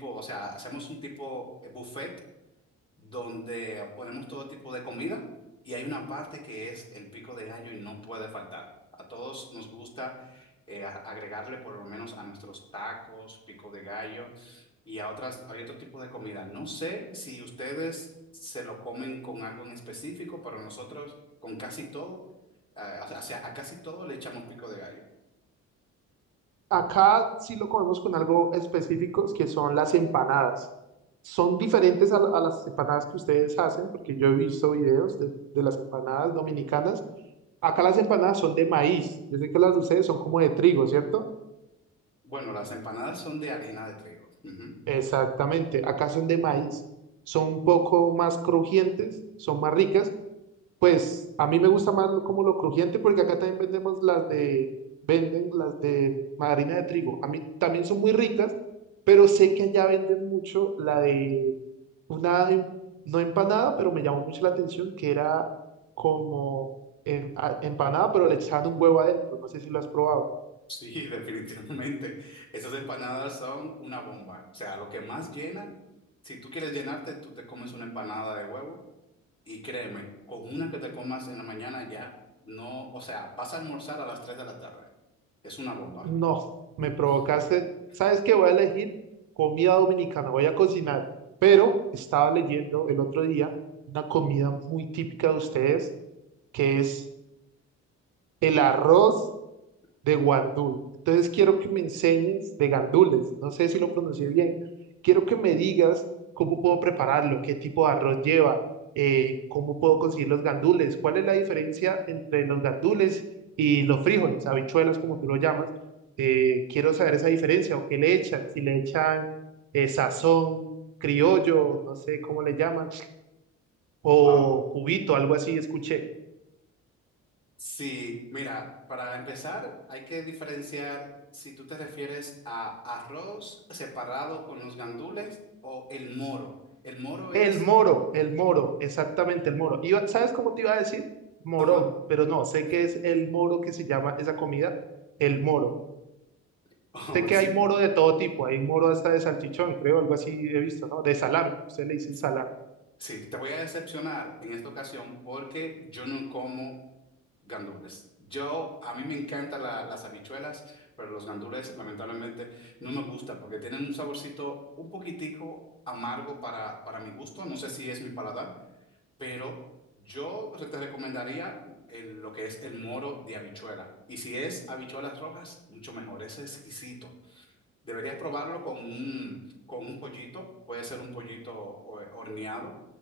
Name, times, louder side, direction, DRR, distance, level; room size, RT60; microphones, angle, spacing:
voice 1, 0.0-2.1 3.0-5.2 5.6-8.7 9.1-18.1 18.3-21.1 21.4-22.2 22.8-25.0 42.2-44.7 70.7-75.7 76.2-78.8 79.5-82.1 82.4-84.9 85.4-86.1 86.8-87.2 124.2-124.4 127.6-131.1 131.3-135.4 135.6-136.5 136.8-137.6 141.6-141.9 146.9-147.6 153.0-156.8 157.4-165.6 165.9-168.5 169.2-169.5 170.0-171.5 171.9-177.5 177.8-179.4 179.7-182.7, equal, 15° left, -2 dB, 4.4 m, -38 dB
voice 2, 26.7-30.7 31.2-32.5 32.8-37.0 37.6-41.2 44.9-46.8 47.3-49.1 49.4-50.1 50.8-54.7 55.1-56.1 56.4-58.5 59.1-61.5 62.1-62.7 63.1-65.5 66.0-66.7 67.1-70.3 86.0-86.4 86.8-87.6 88.0-88.9 89.4-91.0 91.4-93.5 93.9-95.9 96.5-97.0 98.4-99.2 100.0-100.8 101.1-104.5 105.0-106.0 106.4-108.6 109.0-113.2 113.6-115.7 116.2-119.3 119.7-120.7 121.0-123.1 124.0-126.0 137.3-141.1 141.4-144.7 145.2-145.7 147.1-151.5 151.8-152.5, right 9 dB, 80° right, 9 dB, 0.9 m, -24 dB
19.0 x 7.4 x 3.9 m, 0.93 s
cardioid pair, 90°, 30 cm